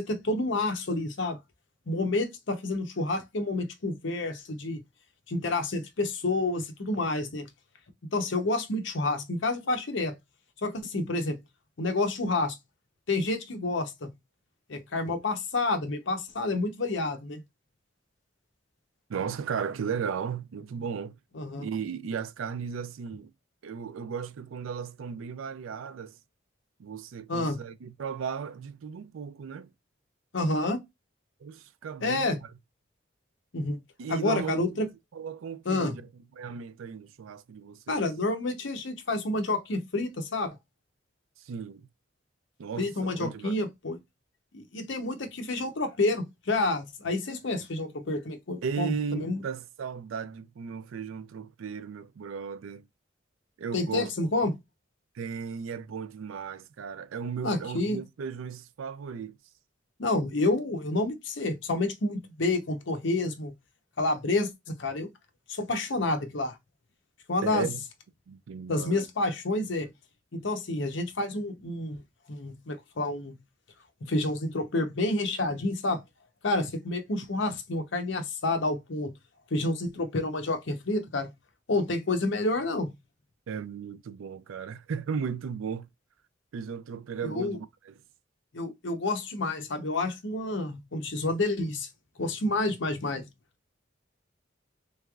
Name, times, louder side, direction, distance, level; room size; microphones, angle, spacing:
voice 1, 0.0-1.4 1.9-4.8 5.3-7.5 8.1-10.2 10.6-11.4 11.8-12.6 13.1-14.1 14.7-17.4 21.4-21.7 27.3-27.6 30.3-30.8 32.0-32.4 33.5-33.8 34.1-34.9 35.7-36.0 37.9-40.6 42.8-44.0 44.5-49.4 53.7-54.5 57.4-58.0 60.0-63.5 64.0-65.1 65.5-66.6 67.3-67.7 68.7-69.9 70.3-72.0 72.3-73.4 74.0-76.0 76.4-79.1 79.5-81.3 81.7-82.9 87.2-87.6 88.5-91.9 92.2-93.2, left 2 dB, 70° left, 0.7 m, -29 dB
voice 2, 19.1-21.2 21.6-23.3 23.6-26.2 26.8-29.7 31.4-32.5 34.0-34.8 35.1-38.1 41.4-41.9 42.6-43.5 48.6-52.9 53.6-54.1 55.1-59.4 67.4-67.8 68.3-69.1 83.5-85.9 86.5-88.0, right 6 dB, 90° right, 0.4 m, -36 dB
3.4 x 3.1 x 2.3 m
head